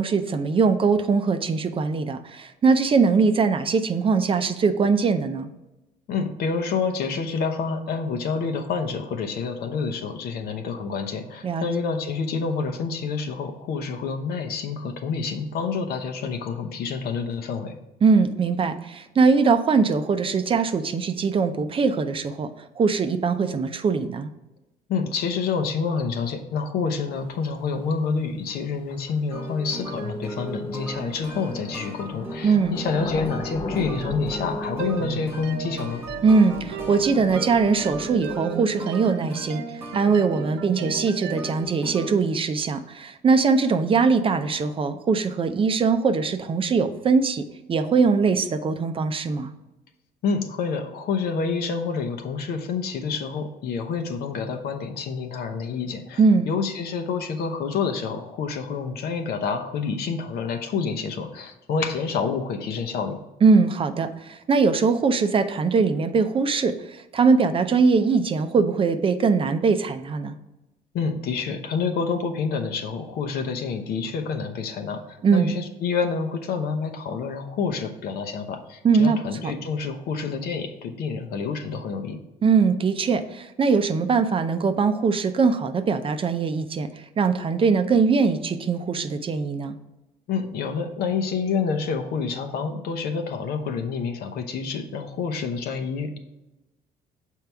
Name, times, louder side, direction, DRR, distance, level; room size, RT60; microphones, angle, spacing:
voice 1, 0.0-5.5 11.4-11.6 18.0-24.3 32.4-32.8 36.2-39.6 39.9-49.5 56.2-56.5 63.4-70.4 75.2-75.6 78.8-79.2 79.4-79.5 82.4-89.7, right 5 dB, 30° right, 8 dB, 0.5 m, -21 dB
voice 2, 6.1-17.8 24.9-36.0 50.2-63.2 70.9-82.2 90.3-96.2, left 5 dB, 70° left, 6 dB, 0.8 m, -28 dB
sound 1, 27.8-27.9 28.9-38.4, left 3 dB, 30° left, 0.6 m, -38 dB
sound 2, 29.3-42.2, right 1 dB, 15° right, 1.2 m, -36 dB
sound 3, 34.8-41.6, right 9 dB, 85° right, 0.4 m, -36 dB
6.7 x 4.6 x 3.4 m, 0.98 s
cardioid pair, 110°, 17 cm